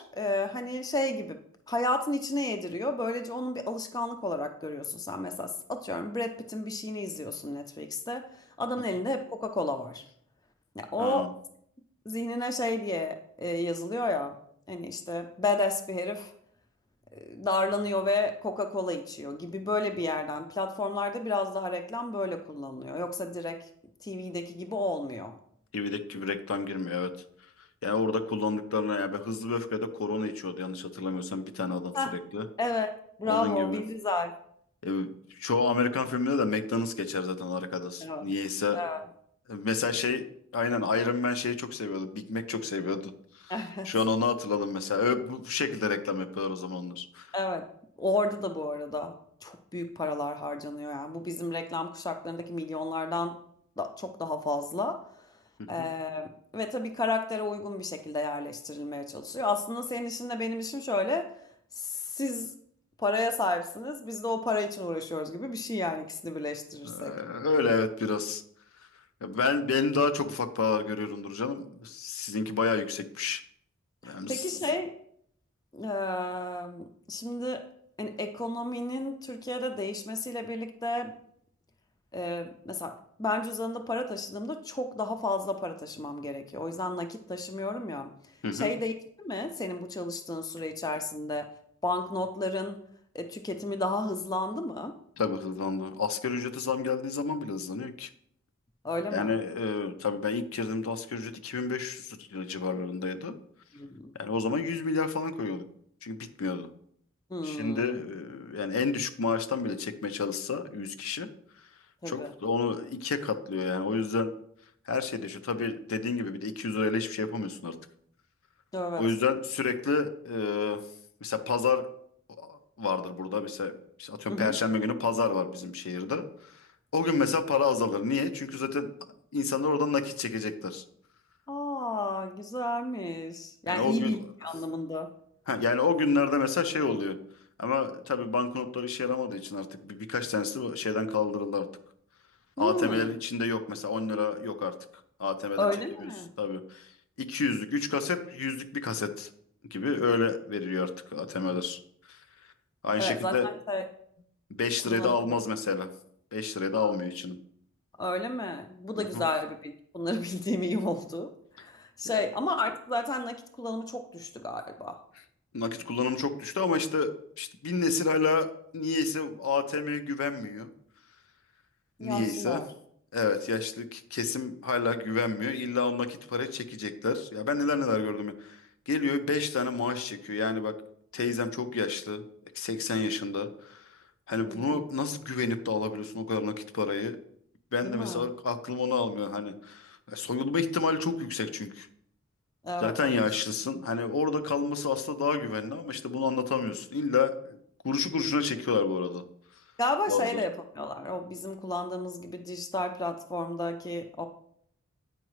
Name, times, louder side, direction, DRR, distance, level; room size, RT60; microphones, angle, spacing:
voice 1, 0.0-1.4 1.7-10.0 10.8-11.3 12.1-14.4 14.7-16.3 17.1-23.6 24.0-25.3 31.9-32.2 32.6-32.9 33.2-34.3 38.0-38.3 38.7-39.0 43.5-43.9 47.3-47.7 48.0-49.2 49.4-53.4 53.8-55.0 55.7-56.3 56.5-61.3 61.8-62.5 63.0-67.2 74.0-74.9 75.7-77.6 78.0-81.1 82.1-88.1 88.5-91.5 91.8-92.8 93.1-94.9 98.8-99.3 103.7-104.1 107.3-108.0 112.0-112.3 118.7-119.0 124.3-124.5 131.5-135.1 142.6-143.1 145.6-146.3 151.5-151.6 153.0-153.9 154.9-155.1 156.7-156.9 158.0-161.3 161.6-165.0 172.0-172.7 184.4-184.9 187.8-188.3 192.6-193.1 199.8-204.3, left 2 dB, 20° left, 7 dB, 0.4 m, -32 dB
voice 2, 11.0-11.3 25.7-27.1 27.8-32.5 33.2-33.8 34.8-38.8 39.5-40.2 40.5-43.1 43.4-43.5 43.9-47.3 55.6-55.9 66.8-68.4 69.2-73.4 74.0-74.4 88.4-88.7 95.2-98.1 99.1-103.4 104.2-105.6 106.0-106.7 107.4-111.3 112.1-114.3 114.9-117.7 119.0-120.8 121.2-121.9 122.4-123.7 124.0-126.2 126.9-128.9 129.3-130.8 133.7-134.2 135.5-137.2 137.6-141.7 142.6-144.7 145.2-145.7 146.0-146.1 146.4-146.9 147.2-149.3 149.7-151.8 152.8-153.5 154.5-155.9 156.3-157.4 159.0-159.2 162.0-162.2 165.5-167.1 167.4-170.7 172.0-172.6 173.1-178.6 178.9-180.8 181.1-182.2 182.6-183.9 184.3-187.2 187.7-191.9 192.8-197.6 197.8-199.2 200.1-200.4, left 4 dB, 80° left, 10 dB, 0.5 m, -29 dB
9.1 x 4.7 x 3.1 m, 0.66 s
head